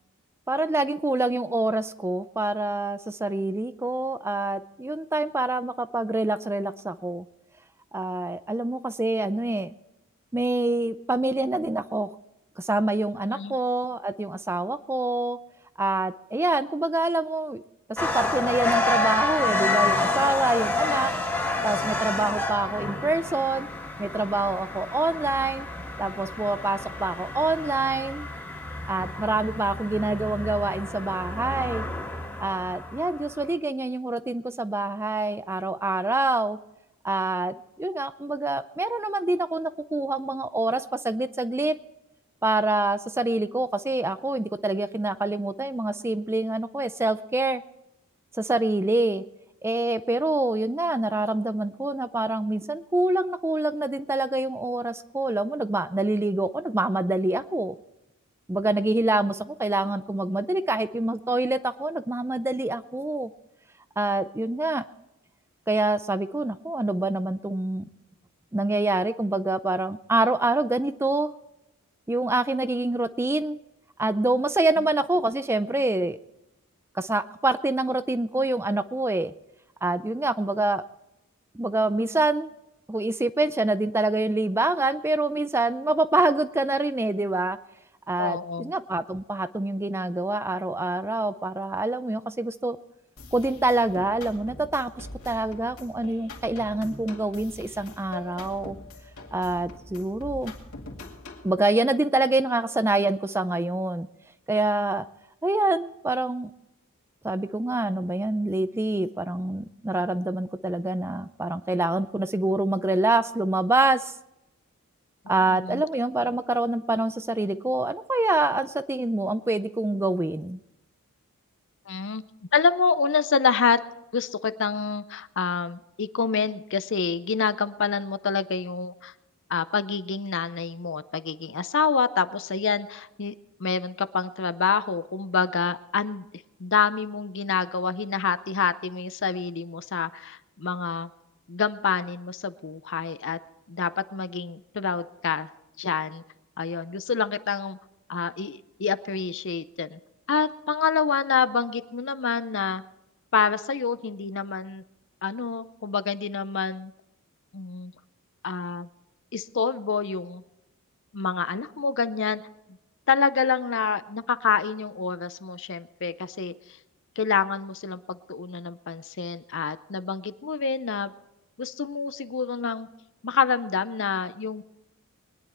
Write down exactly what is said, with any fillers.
Parang laging kulang yung oras ko para sa sarili ko at yung time para makapag-relax-relax ako. Ah, alam mo kasi ano, eh, may pamilya na din ako, kasama yung anak Mm. ko at yung asawa ko at ayan, kumbaga alam mo kasi parte na yan ng trabaho, eh, 'di ba, yung asawa, yung anak, tapos may trabaho pa ako in person, may trabaho ako online, tapos pumapasok pa ako online. At marami pa akong ginagawang gawain sa bahay. At 'yan, usually ganyan yung routine ko sa bahay araw-araw. At yun nga, kumbaga meron naman din akong nakukuhang mga oras pa saglit-saglit para sa sarili ko. Kasi ako hindi ko talaga kinakalimutan yung mga simpleng ano ko, eh, self-care sa sarili. Eh, pero yun nga, nararamdaman ko na parang minsan kulang na kulang na din talaga yung oras ko. Alam mo nagma naliligo ako, nagmamadali ako. Kumbaga naghihilamos ako, kailangan ko magmadali kahit yung mag-toilet ako, nagmamadali ako. At yun nga, kaya sabi ko, naku ano ba naman 'tong nangyayari, kumbaga parang araw-araw ganito yung aking nagiging routine. At though masaya naman ako kasi siyempre kasa parte ng routine ko yung anak ko, eh. At yun nga, kumbaga kumbaga minsan kung iisipin siya na din talaga yung libangan, pero minsan mapapagod ka na rin, eh, 'di ba? At Oo. yun nga, patong-patong yung ginagawa araw-araw para alam mo yun, kasi gusto ko din talaga, alam mo, natatapos ko talaga kung ano yung kailangan kong gawin sa isang araw. At siguro, kumbaga yan na din talaga yung nakakasanayan ko sa ngayon. Kaya ayan, parang sabi ko nga, ano ba yan, lately parang nararamdaman ko talaga na parang kailangan ko na siguro mag-relax, lumabas. At Mm. alam mo 'yun, para magkaroon ng panahon sa sarili ko, ano kaya ang sa tingin mo ang puwede kong gawin? Hmm. Alam mo, una sa lahat gusto kitang, um, i-commend kasi ginagampanan mo talaga yung, ah, pagiging nanay mo at pagiging asawa tapos ayan, hi meron ka pang trabaho. Kumbaga ang dami mong ginagawa, hinahati-hati mo yung sarili mo sa mga gampanin mo sa buhay at dapat maging proud ka diyan. Ayun, gusto lang kitang, ah, i i-appreciate din. At pangalawa, nabanggit mo naman na para sa'yo hindi naman ano, kumbaga hindi naman, hmm, ah, istorbo yung mga anak mo ganyan. Talaga lang na nakakain yung oras mo siyempre kasi kailangan mo silang pagtuunan ng pansin at nabanggit mo rin na gusto mo siguro ng makaramdam na yung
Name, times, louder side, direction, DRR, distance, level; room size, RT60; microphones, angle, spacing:
voice 1, 0.5-7.2 7.9-9.7 10.3-12.1 12.6-15.4 15.8-17.6 17.9-21.1 21.6-23.7 24.0-25.7 26.0-28.3 28.9-31.8 32.4-36.6 37.0-41.7 42.4-47.6 48.4-49.2 49.6-57.8 58.5-63.3 64.0-64.8 65.7-67.9 68.5-71.3 72.1-73.6 74.0-76.2 77.0-79.3 79.8-80.8 81.5-82.5 82.9-87.6 88.1-92.8 93.3-98.8 99.3-100.5 101.4-104.1 104.5-105.1 105.4-106.5 107.2-114.1 115.3-120.6, right 2 dB, 10° right, 13 dB, 0.4 m, -26 dB
sound 1, 18.0-33.3, left 2 dB, 10° left, 1.9 m, -29 dB
voice 2, 88.2-88.7 115.2-115.8 121.9-122.2 122.5-123.8 124.1-129.1 129.5-136.3 136.6-141.1 141.5-143.4 143.7-145.5 145.8-146.2 146.6-147.8 148.1-150.0 150.3-152.8 153.3-154.8 155.2-156.9 157.5-157.9 158.4-158.9 159.3-160.4 161.1-162.4 163.1-166.5 167.2-171.1 171.6-172.9 173.2-174.6, left 6 dB, 60° left, 15 dB, 0.6 m, -27 dB
sound 2, 93.2-101.5, left 2 dB, 75° left, 2.6 m, -43 dB
22.0 x 10.5 x 4.4 m, 0.89 s
head